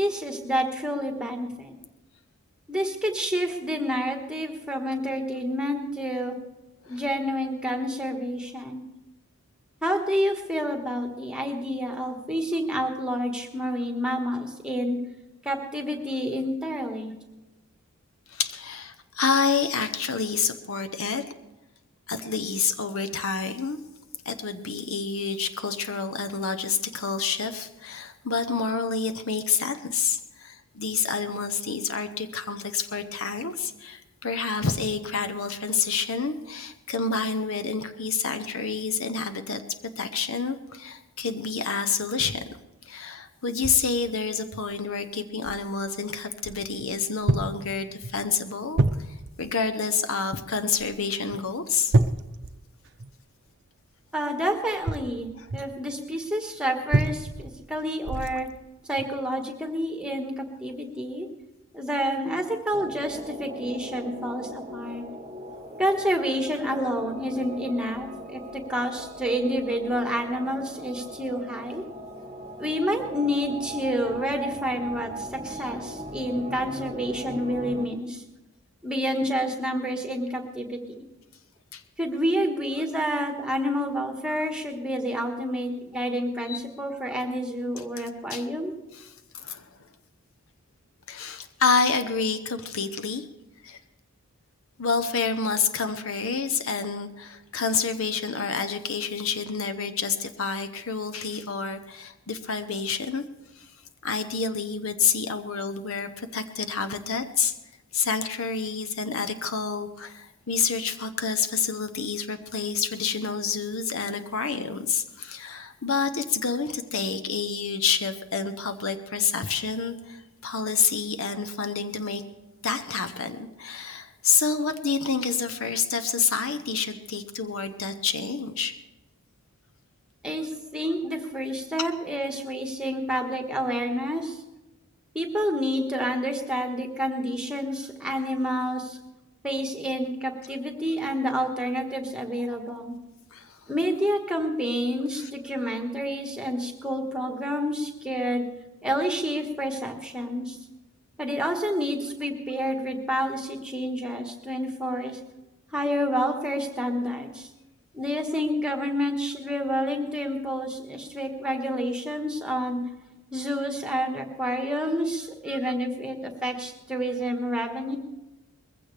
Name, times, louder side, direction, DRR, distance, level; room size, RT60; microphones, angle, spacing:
voice 1, 0.0-1.8 2.7-6.4 6.9-8.8 9.8-15.0 15.4-17.1 54.1-58.5 58.9-61.3 61.7-65.0 65.8-71.8 72.6-78.2 78.8-81.0 82.0-88.8 130.2-134.4 135.1-139.0 139.4-143.0 143.7-148.5 148.8-150.6 151.2-155.2 155.7-157.5 157.9-162.8 163.3-168.0, equal, 5° right, 3 dB, 1.5 m, -29 dB
voice 2, 18.3-21.2 22.1-23.8 24.2-39.6 40.0-42.4 42.8-51.9 75.5-75.8 81.7-81.8 86.5-86.6 88.0-88.1 88.3-88.4 88.9-89.7 91.1-93.3 93.6-93.8 94.8-103.2 103.6-103.7 104.0-107.5 107.9-122.2 122.6-128.7 143.3-143.6 145.2-145.3, left 5 dB, 65° left, 9 dB, 0.8 m, -28 dB
sound 1, 43.6-43.9 44.5-44.6 45.4-45.7 46.4-47.0 47.2-47.7 48.0-48.2 48.8-49.4 50.7-51.0 51.3-51.5 51.9-53.1 54.7-55.7 56.9-57.6 58.0-58.5 59.0-59.2, right 2 dB, 50° right, 0.6 m, -27 dB
sound 2, 62.7-77.9, right 1 dB, 25° right, 1.0 m, -39 dB
21.0 x 15.5 x 3.4 m, 1.0 s
head